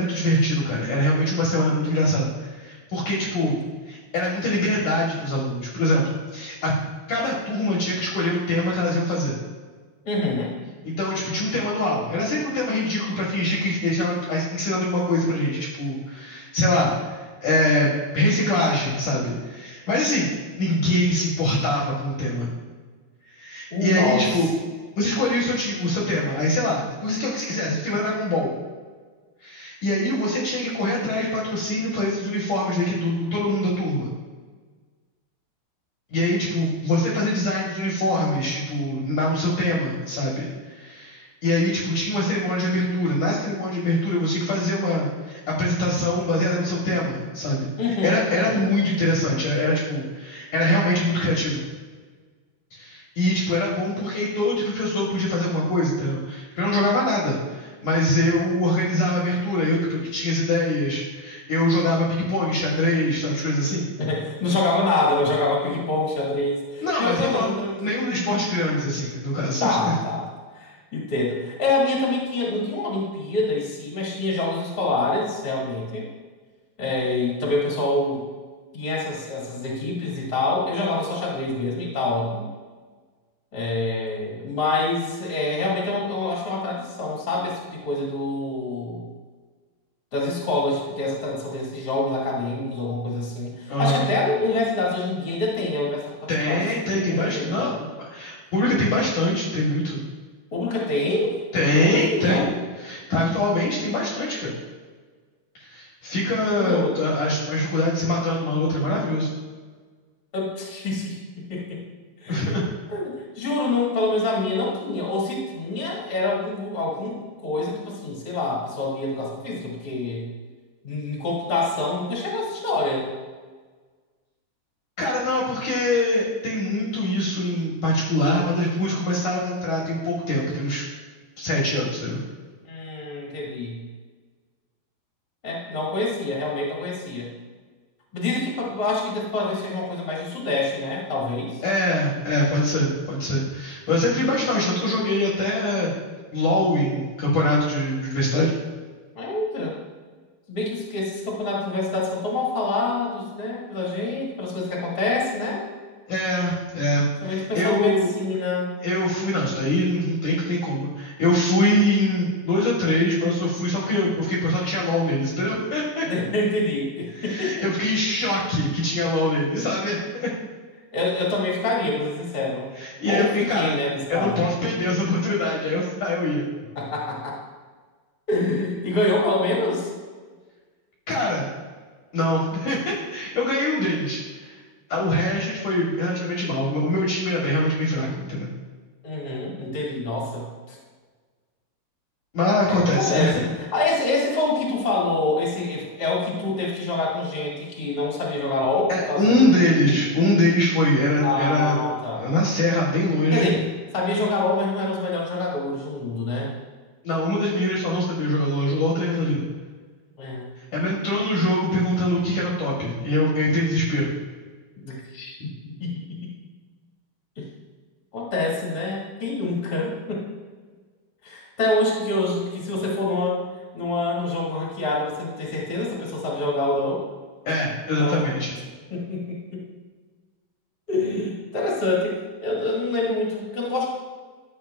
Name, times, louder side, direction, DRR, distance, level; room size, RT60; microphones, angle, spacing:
voice 1, 0.0-3.6 3.9-6.7 7.1-9.4 10.8-22.5 23.4-24.5 25.0-28.5 29.4-34.1 36.1-47.7 48.0-51.6 52.7-63.9 66.8-67.5 67.8-70.0 93.7-94.1 96.3-97.8 98.1-100.0 101.5-102.5 102.8-104.5 105.6-109.3 112.3-112.6 125.0-130.9 131.4-132.2 141.6-145.9 146.3-148.5 156.1-158.1 158.8-166.0 167.2-170.3 172.8-173.8 174.1-176.4 181.1-181.5 182.1-184.6 184.9-188.5 192.3-193.4 198.9-201.8 202.2-203.5 207.0-209.4 210.7-214.1 227.5-228.5, left 1 dB, 65° left, -4 dB, 2.4 m, -23 dB
voice 2, 10.0-10.5 23.7-24.4 47.8-48.7 64.0-67.7 68.2-68.3 69.6-70.3 70.5-76.1 76.8-78.3 78.7-82.5 83.5-89.1 90.1-96.6 96.9-97.7 100.5-101.4 101.7-102.6 106.1-106.2 106.6-107.0 110.3-111.8 112.2-112.5 112.9-120.3 120.8-123.1 132.6-133.8 135.4-137.3 138.1-141.6 149.1-149.8 150.5-155.7 157.2-158.7 166.0-167.6 170.9-172.7 173.1-174.4 176.8-177.4 178.3-179.9 189.0-190.8 192.6-200.1 201.2-202.3 203.3-203.6 203.9-206.5 210.2-210.5 214.8-215.5 215.8-216.3 217.4-217.5 218.1-220.3 221.2-223.4 223.7-227.0 228.0-228.3 228.9-229.6 230.9-233.9, left 2 dB, 35° left, -4 dB, 1.9 m, -26 dB
12.0 x 7.3 x 2.3 m, 1.4 s
omnidirectional pair, 4.6 m